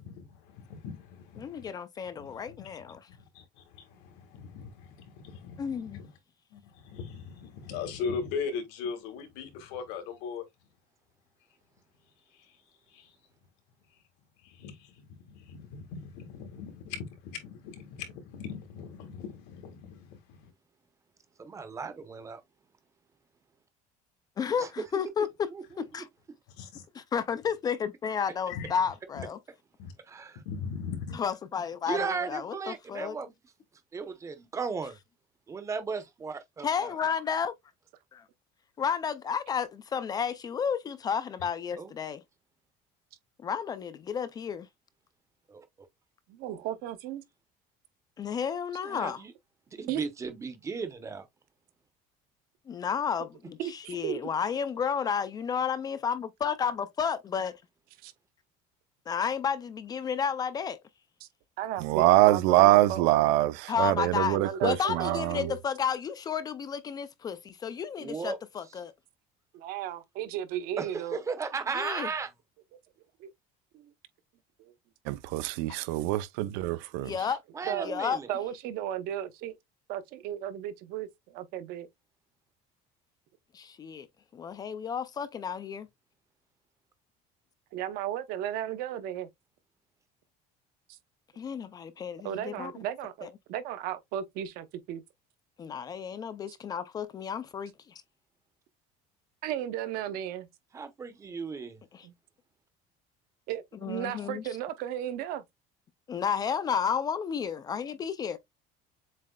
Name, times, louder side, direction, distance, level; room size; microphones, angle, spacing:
voice 1, 0.0-1.7 2.2-6.1 6.5-10.4 12.3-12.6 12.9-13.1 14.4-20.5 26.6-26.8 28.5-28.8 29.1-29.2 29.8-29.9 30.4-31.1, left 6 dB, 85° left, 1.8 m, -40 dB
voice 2, 1.4-3.0 5.6-6.0 24.4-25.5 25.8-26.1 27.0-29.4 31.2-33.2 36.6-37.5 38.1-38.2 38.8-42.2 43.4-44.7 48.2-49.2 52.7-57.5 59.1-60.8 63.7-68.9 71.7-72.1 77.0-77.4 77.8-78.2 83.5-84.1 84.3-85.9 91.4-92.7 93.2-93.3 95.6-97.7 101.9-102.1 103.8-104.4 106.1-108.4, left 7 dB, 20° left, 0.3 m, -32 dB
voice 3, 21.4-22.4 24.6-24.7 25.5-25.6 30.1-30.4 31.9-33.3 33.9-35.0 35.5-36.9 41.8-41.9 45.5-45.6 48.8-49.3 49.8-51.2 68.0-68.4 70.8-72.3 77.5-78.3 100.7-101.8, right 5 dB, 15° right, 0.7 m, -35 dB
voice 4, 46.3-47.2 49.9-50.0 53.6-54.2 58.0-58.1 61.2-61.3 61.6-63.4 64.3-65.6 69.5-71.2 73.2-73.3 73.7-73.9 74.6-74.7 77.7-78.0 78.3-79.6 79.9-81.9 87.7-89.3 90.9-91.0 92.2-95.0 99.4-100.5 102.0-102.1 103.5-105.4, right 11 dB, 60° right, 0.8 m, -35 dB
voice 5, 61.8-65.5 75.1-77.1, right 16 dB, 90° right, 0.6 m, -24 dB
7.4 x 3.1 x 2.2 m
cardioid pair, 170°, 17 cm